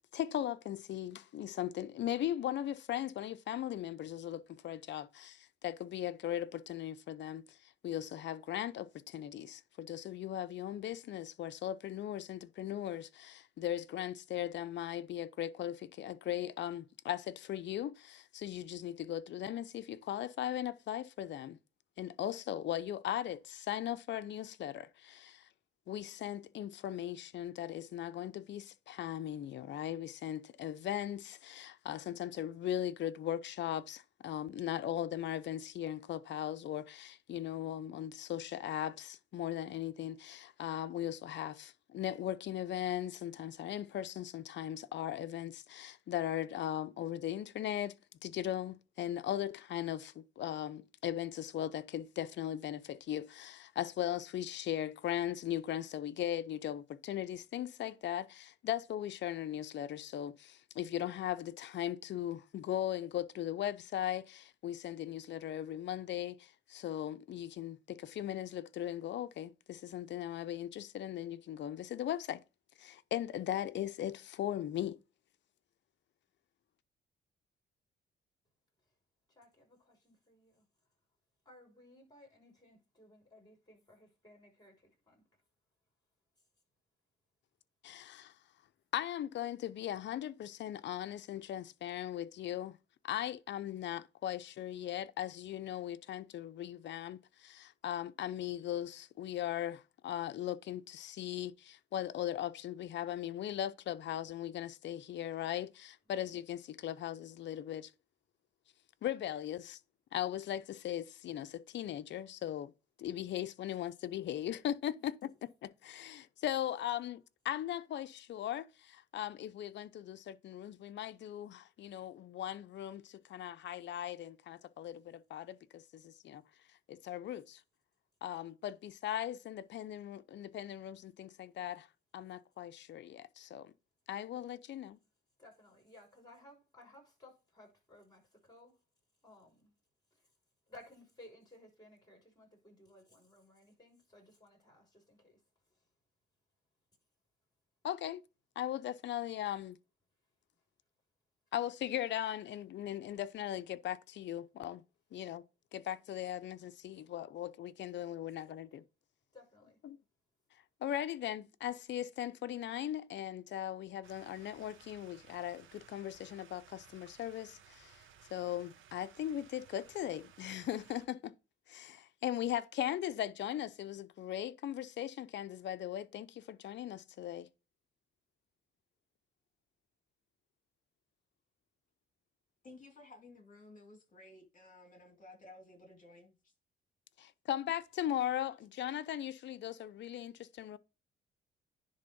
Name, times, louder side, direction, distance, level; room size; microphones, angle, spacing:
voice 1, 0.1-21.6 22.0-25.5 25.9-47.9 48.2-72.4 72.8-75.0 87.8-88.3 88.9-92.8 93.0-107.9 109.0-109.8 110.1-112.7 113.0-126.4 126.9-127.6 128.2-131.9 132.1-133.7 134.1-135.0 147.8-148.2 148.6-149.8 151.5-154.8 155.1-155.4 155.7-158.8 159.8-160.0 160.8-168.0 168.3-171.3 171.7-177.5 187.2-190.8, left 11 dB, 65° left, 0.7 m, -38 dB
voice 2, 79.3-80.7 81.4-85.4 135.4-138.8 139.2-139.7 140.1-140.3 140.7-145.9 159.3-159.8, left 1 dB, 20° left, 5.9 m, -59 dB
sound 1, 164.0-171.1, right 9 dB, 85° right, 1.4 m, -60 dB
voice 3, 182.6-186.5, left 2 dB, 40° left, 3.2 m, -56 dB
10.5 x 3.5 x 5.4 m
cardioid pair, 90°, 20 cm